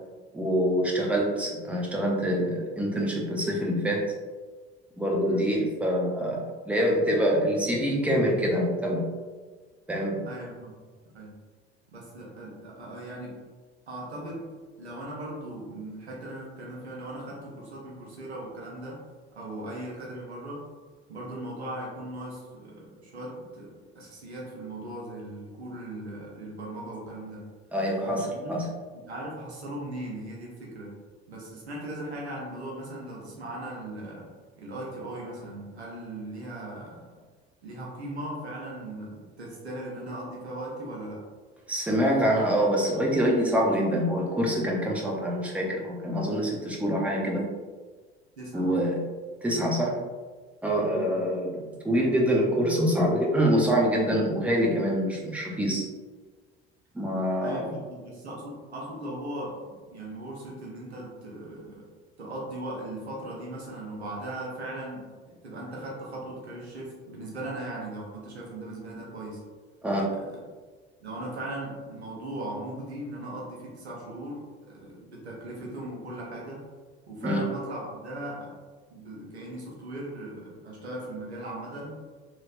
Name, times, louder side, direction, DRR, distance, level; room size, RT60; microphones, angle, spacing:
voice 1, 0.3-4.0 5.0-6.4 6.7-9.1 9.9-10.3 27.7-28.7 41.7-47.4 48.5-49.0 49.4-49.9 50.6-55.8 56.9-57.7 69.8-70.1 77.2-77.4, equal, 5° right, -2 dB, 0.7 m, -25 dB
voice 2, 10.2-10.8 11.1-11.4 11.9-13.4 13.9-14.5 14.8-19.0 19.4-20.7 21.1-27.5 28.0-28.7 28.9-30.9 31.3-37.1 37.6-41.3 48.4-48.8 50.7-51.2 57.4-61.9 62.2-69.4 70.1-70.4 71.0-76.6 77.1-78.5 78.9-82.0, right 1 dB, 85° right, -3 dB, 0.8 m, -38 dB
3.1 x 2.9 x 2.4 m, 1.4 s
figure-of-eight pair, 60°, 32 cm